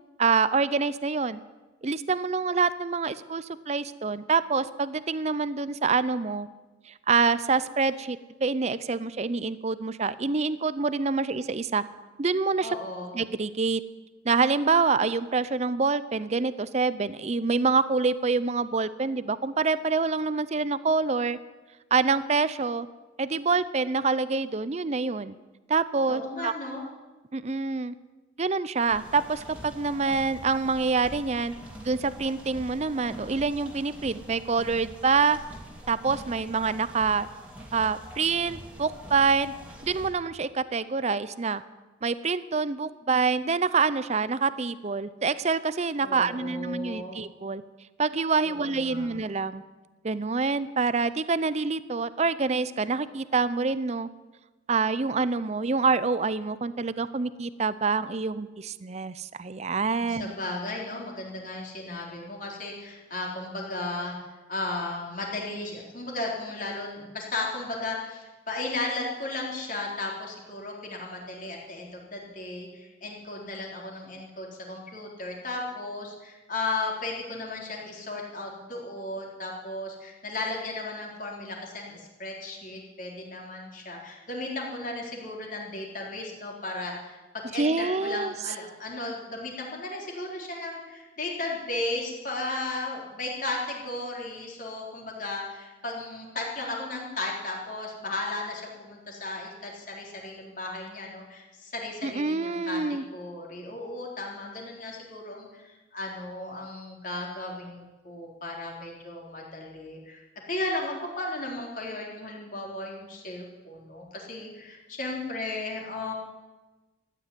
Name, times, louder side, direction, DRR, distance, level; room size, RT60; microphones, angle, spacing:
voice 1, 0.2-1.4 1.8-6.5 6.9-11.8 12.2-12.7 13.1-13.8 14.2-21.4 21.9-22.9 23.2-25.3 25.7-26.5 27.3-27.9 28.4-31.6 31.8-35.4 35.9-37.3 37.7-39.5 39.8-41.6 42.0-47.6 48.0-49.6 50.0-54.1 54.7-60.3 87.6-88.3 102.0-103.0, right 4 dB, 35° right, 15 dB, 0.5 m, -26 dB
voice 2, 12.6-13.1 26.1-26.9 46.0-47.2 48.4-49.1 60.1-64.2 64.5-110.2 110.5-116.1, left 2 dB, 45° left, -1 dB, 3.8 m, -35 dB
sound 1, 28.9-40.1, equal, 10° right, 2.5 m, -45 dB
14.5 x 9.9 x 9.9 m, 1.2 s
head